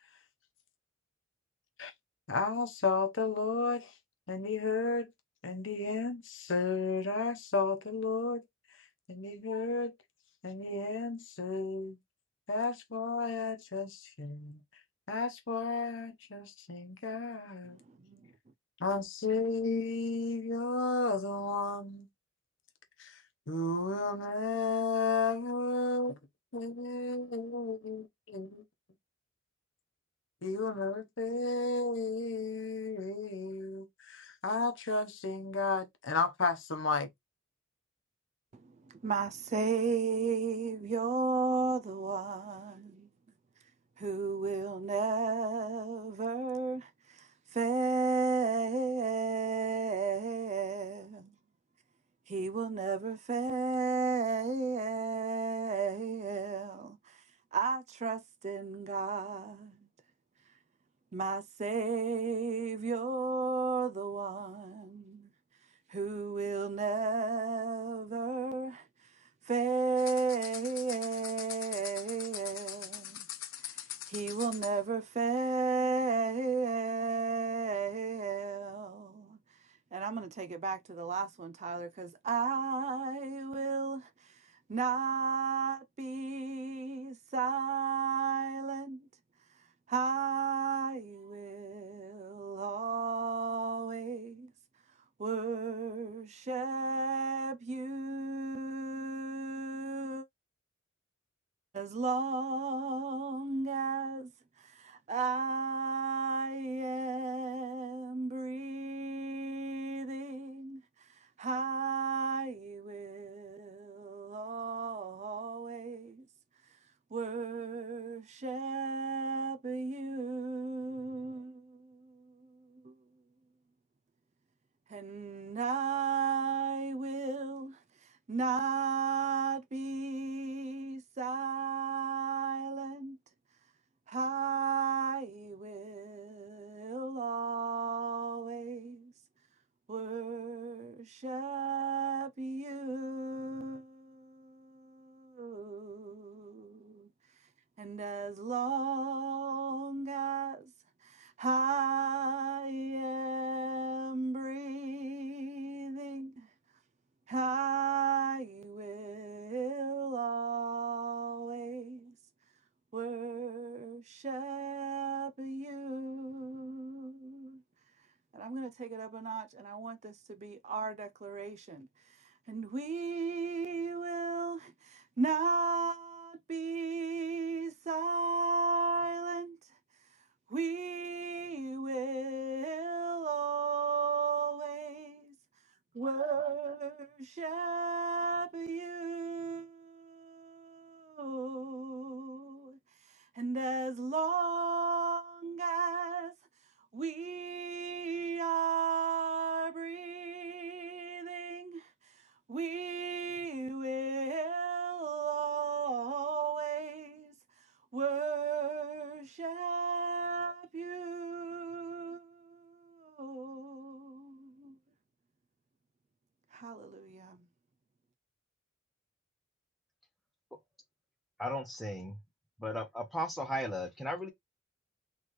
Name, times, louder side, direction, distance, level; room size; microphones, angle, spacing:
voice 1, 2.3-3.9 4.3-5.1 5.4-8.4 9.1-9.9 10.4-12.0 12.5-14.6 15.1-17.8 18.8-22.1 23.0-23.2 23.5-26.1 26.5-28.6 30.4-37.1, left 3 dB, 65° left, 1.0 m, -33 dB
voice 2, 38.5-43.1 44.0-51.3 52.3-57.2 57.5-59.8 61.1-65.3 65.9-68.8 69.4-73.3 74.1-79.4 79.9-84.1 84.7-89.1 89.9-94.5 95.2-100.2 101.7-104.3 104.6-110.8 111.4-116.2 117.1-122.2 122.8-122.9 124.9-127.8 128.3-133.2 134.1-139.1 139.9-147.1 147.8-150.7 151.0-156.5 157.3-162.1 162.9-167.6 168.3-171.9 172.5-179.6 180.5-185.3 185.9-192.8 193.4-196.3 196.9-201.9 202.5-207.3 207.9-214.7 216.5-217.5, right 4 dB, 35° right, 0.4 m, -34 dB
sound 1, 70.0-74.8, left 11 dB, 85° left, 0.8 m, -43 dB
voice 3, 221.4-222.2 222.6-224.3, equal, ahead, 1.0 m, -36 dB
4.1 x 3.2 x 3.1 m
head